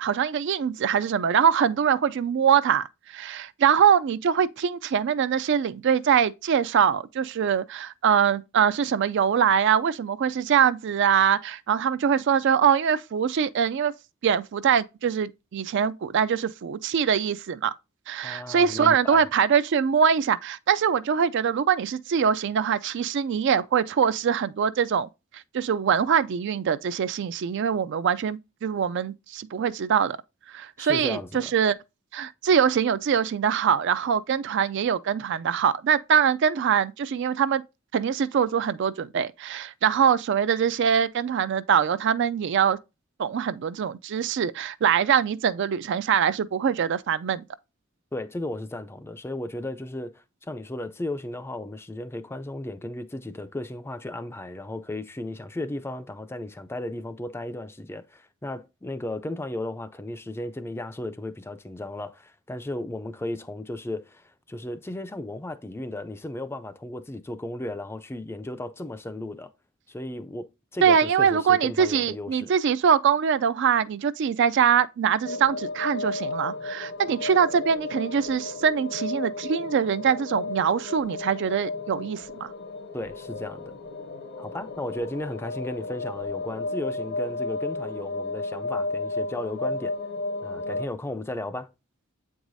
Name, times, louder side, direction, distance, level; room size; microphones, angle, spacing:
voice 1, 0.0-2.9 3.1-13.9 14.2-17.7 18.1-30.2 30.5-31.8 32.1-37.6 37.9-42.8 43.2-47.4 70.8-82.5, right 7 dB, 60° right, 0.3 m, -23 dB
voice 2, 18.2-19.3 30.8-31.5 48.1-69.5 69.9-72.5 82.9-83.8 84.4-89.9 90.4-91.7, left 1 dB, 10° left, 0.4 m, -35 dB
sound 1, 75.2-90.9, left 3 dB, 50° left, 0.7 m, -33 dB
8.0 x 4.7 x 2.6 m
head